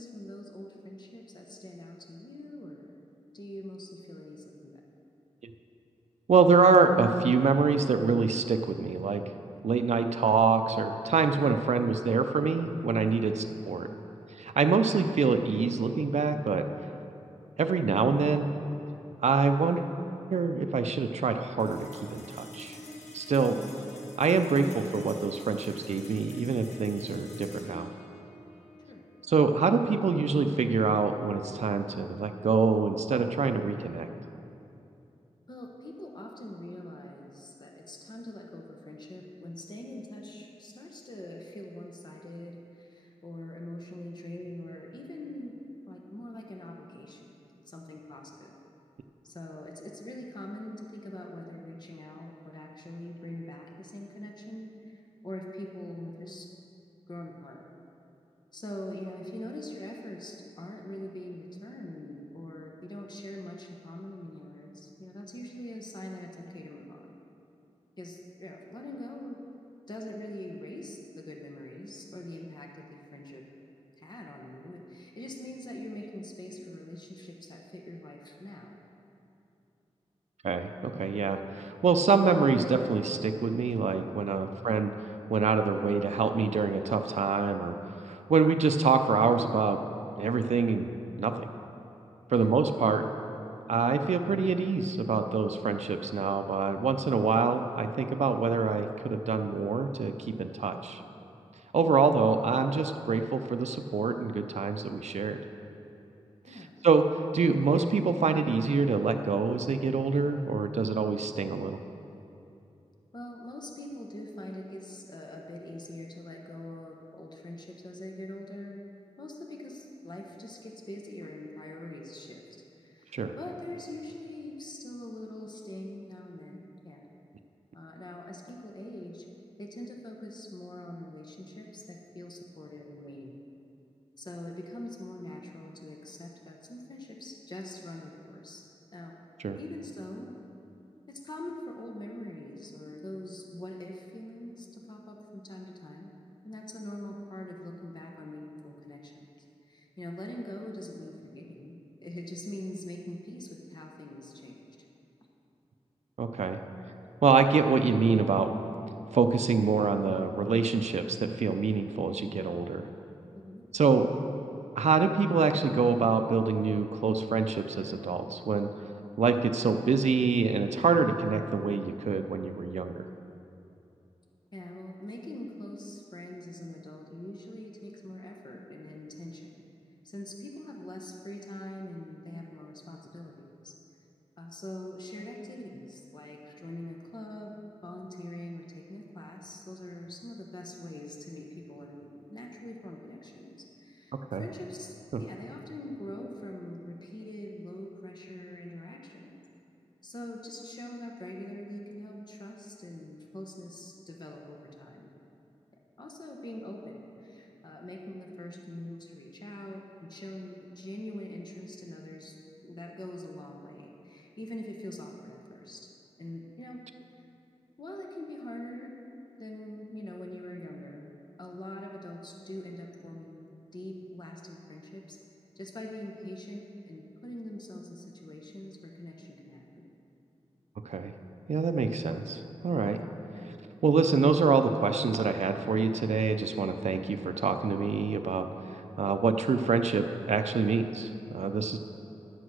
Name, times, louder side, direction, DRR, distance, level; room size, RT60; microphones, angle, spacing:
voice 1, 0.0-3.0 3.3-4.8 13.2-13.5 23.5-23.8 28.9-29.0 35.5-45.6 45.9-48.6 49.2-56.5 57.1-57.7 58.5-67.2 68.0-69.4 69.9-73.4 74.0-78.8 84.3-84.5 92.3-92.5 101.9-102.2 106.5-106.8 113.1-118.8 119.2-127.1 127.7-129.3 129.6-133.3 134.2-138.7 138.9-139.1 139.6-140.4 141.1-146.1 146.4-149.3 149.7-154.6 163.3-163.6 174.5-179.7 180.0-183.7 184.4-187.5 187.8-199.4 200.0-205.2 206.0-212.4 212.6-215.9 216.2-216.8 217.2-217.3 217.8-219.0 219.4-221.1 221.4-225.2 225.6-229.9 233.3-233.6, left 1 dB, 40° left, 1 dB, 1.1 m, -43 dB
voice 2, 6.3-9.2 9.6-13.9 14.4-16.6 17.6-18.5 19.2-19.9 20.3-22.8 23.1-23.5 24.2-27.9 29.3-34.1 80.4-84.9 85.3-87.7 88.0-89.8 90.2-90.9 91.2-91.5 92.3-93.0 93.7-101.0 101.7-105.4 106.8-107.0 107.3-111.8 123.1-123.3 139.4-139.6 156.2-156.6 157.2-158.5 159.1-162.9 163.7-164.1 164.8-168.7 169.2-173.0 194.3-194.4 195.1-195.2 230.8-231.1 231.5-233.0 233.8-241.8, right 5 dB, 75° right, 8 dB, 0.5 m, -26 dB
sound 1, 21.6-32.2, left 1 dB, 80° left, 1.3 m, -47 dB
11.5 x 8.1 x 6.2 m, 2.7 s
wide cardioid pair, 80°, 11 cm